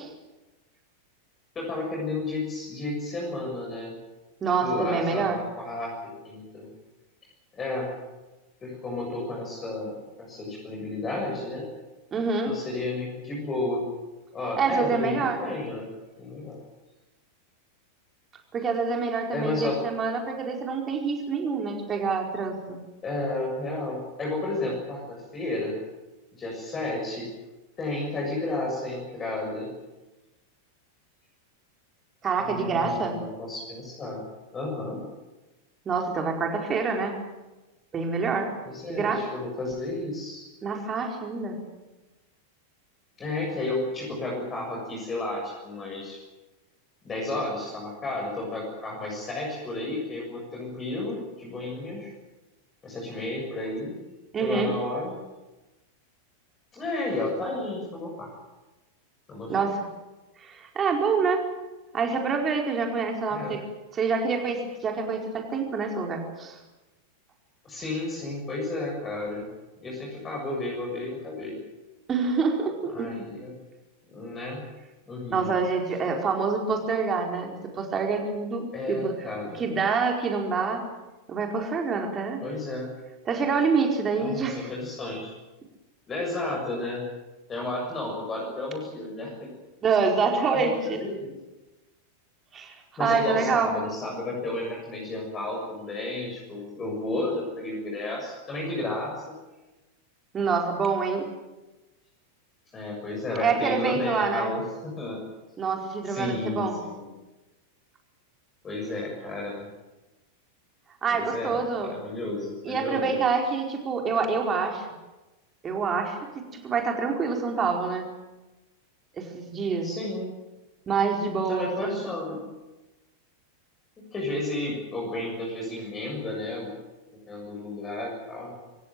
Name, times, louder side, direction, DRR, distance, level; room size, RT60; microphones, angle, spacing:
voice 1, 1.6-4.0 4.6-5.9 6.2-6.7 7.5-7.9 8.6-11.7 12.4-13.9 14.3-15.9 16.2-16.6 19.3-19.8 23.0-25.8 26.3-27.3 27.8-29.7 32.4-34.2 34.5-35.0 38.6-40.5 43.2-46.2 47.0-52.1 52.8-53.9 54.4-55.1 56.7-58.3 59.3-59.6 63.3-63.6 67.6-69.5 69.8-71.6 72.9-73.5 74.1-74.7 75.1-75.6 78.7-79.7 82.4-82.9 84.2-85.3 86.1-87.1 87.5-89.5 90.5-91.3 93.0-99.2 102.7-105.2 106.1-107.1 108.6-109.6 111.1-113.2 119.8-120.3 121.5-122.4 124.1-126.7 127.3-128.5, left 2 dB, 20° left, -1 dB, 6.9 m, -32 dB
voice 2, 4.4-5.4 12.1-12.5 14.6-15.4 18.5-22.8 32.2-33.2 35.8-37.1 37.9-38.5 38.9-39.2 40.6-41.6 54.3-54.7 59.5-59.8 60.4-61.4 61.9-63.6 63.9-66.6 72.1-73.3 75.3-79.1 79.6-80.8 81.3-82.4 83.3-84.7 89.8-91.0 92.5-93.7 100.3-101.2 103.4-104.5 105.6-106.8 111.0-111.9 112.6-114.9 115.6-116.2 116.5-118.0 119.1-119.9 120.9-122.0, right 5 dB, 25° right, 2 dB, 4.7 m, -26 dB
26.5 x 16.0 x 9.2 m, 1.1 s
figure-of-eight pair, 90°, 0 cm